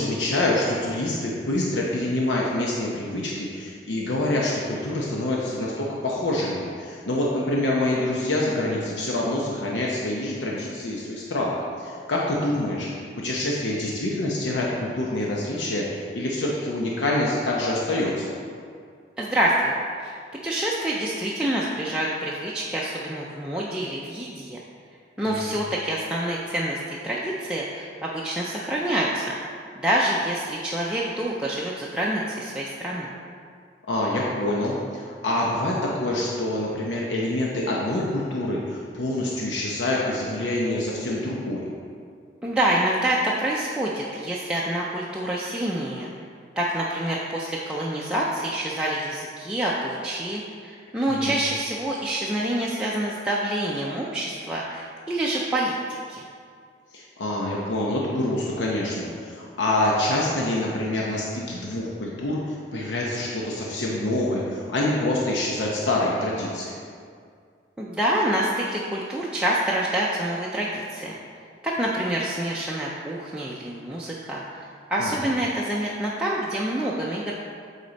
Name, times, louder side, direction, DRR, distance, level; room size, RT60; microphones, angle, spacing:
voice 1, 0.0-12.9 13.2-18.3 25.3-25.6 33.9-41.6 51.1-51.4 56.9-66.7 75.0-75.1, left 1 dB, 85° left, -3 dB, 0.8 m, -26 dB
voice 2, 19.2-20.1 20.4-24.6 25.2-29.4 29.8-33.1 42.4-46.1 46.6-55.7 56.1-56.2 67.8-71.1 71.6-77.3, right 1 dB, 5° right, -6 dB, 0.4 m, -27 dB
8.3 x 4.2 x 4.0 m, 2.2 s
head